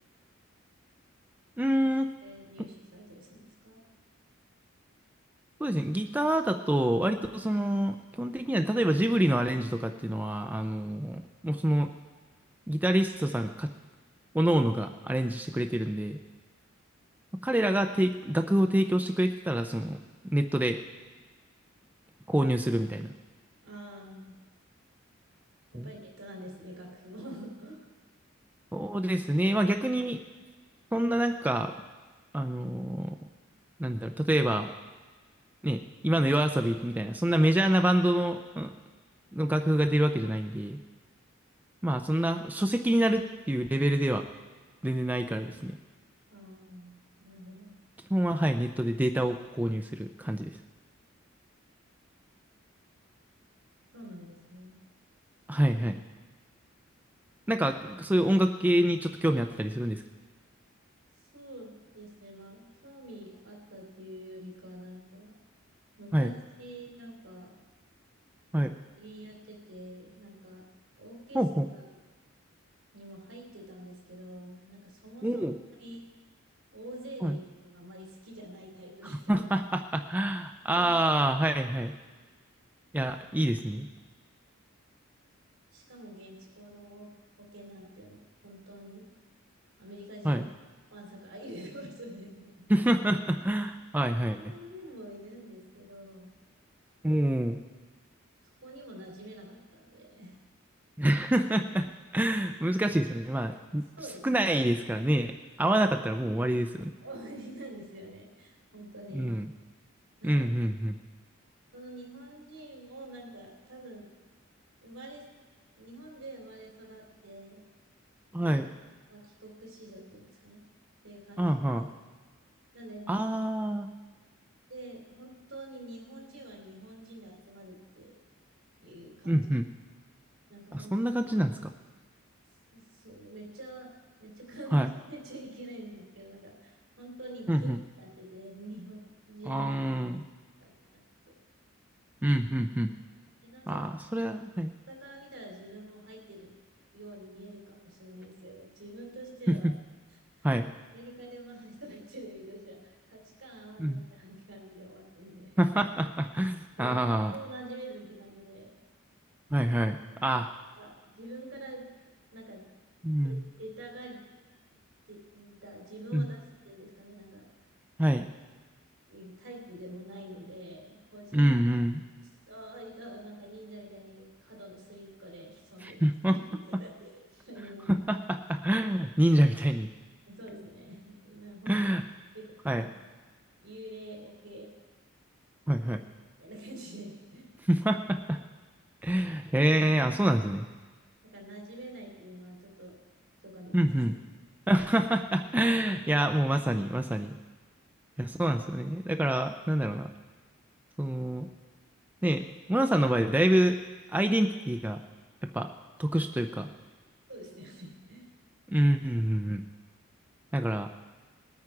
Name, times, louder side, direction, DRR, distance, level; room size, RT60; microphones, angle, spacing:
voice 1, 1.6-2.1 5.6-11.9 12.7-13.7 14.3-16.2 17.4-20.0 20.3-20.8 22.3-23.1 25.7-25.9 28.7-30.2 30.9-31.7 32.3-33.2 33.8-34.7 35.6-38.7 39.3-40.8 41.8-44.3 44.8-45.7 48.1-50.5 55.5-56.0 57.5-60.0 66.1-66.3 68.5-68.7 71.3-71.7 75.2-75.6 77.2-77.4 79.3-79.6 79.9-81.9 82.9-83.9 90.2-90.5 92.7-94.4 97.0-97.6 101.0-101.9 102.1-103.8 104.2-105.3 105.6-106.9 109.1-109.5 110.2-111.0 118.3-118.7 121.4-121.9 123.1-123.9 129.3-129.6 130.7-131.5 134.7-134.9 137.5-137.8 139.5-140.2 142.2-142.9 143.7-144.7 149.5-149.7 150.4-150.7 153.8-154.0 155.6-157.3 159.5-160.5 163.0-163.4 166.1-166.3 168.0-168.2 171.3-172.0 175.8-176.4 177.9-178.2 178.5-179.9 181.7-182.0 182.7-182.8 185.7-186.0 187.7-188.4 189.0-190.7 193.7-194.1 194.7-197.4 198.2-200.1 201.0-201.5 202.2-202.4 202.7-203.8 204.1-205.0 205.5-205.7 206.0-206.7 208.7-209.6 210.5-210.9, right 1 dB, 10° right, 6 dB, 0.4 m, -26 dB
voice 2, 2.2-3.8 23.6-24.3 25.7-27.9 46.3-47.8 53.9-54.8 61.3-65.4 66.0-67.5 68.6-70.6 71.0-71.4 71.7-72.0 72.9-75.3 75.8-76.0 76.7-79.5 80.7-80.9 85.7-87.1 87.4-89.0 89.8-90.5 90.9-92.9 94.0-96.3 98.6-100.4 104.0-104.6 107.0-109.3 110.2-110.4 111.7-114.1 114.8-115.2 115.8-117.6 118.3-118.6 119.1-120.6 121.0-121.6 122.7-123.2 124.7-128.1 128.8-129.4 130.5-131.0 131.3-131.4 132.7-133.9 134.2-134.8 135.1-139.7 140.6-140.7 141.3-141.4 143.4-143.8 144.9-146.6 146.9-149.7 150.9-155.6 156.8-157.0 157.3-158.8 160.3-160.4 160.7-161.8 162.3-162.6 163.2-164.2 165.1-167.5 169.1-171.5 172.5-178.0 180.3-181.8 182.3-182.4 182.8-182.9 183.6-184.7 186.4-187.5 191.3-193.0 193.4-193.9 207.3-208.3, right 1 dB, 80° right, 0 dB, 3.3 m, -46 dB
19.5 x 9.1 x 4.8 m, 1.3 s
head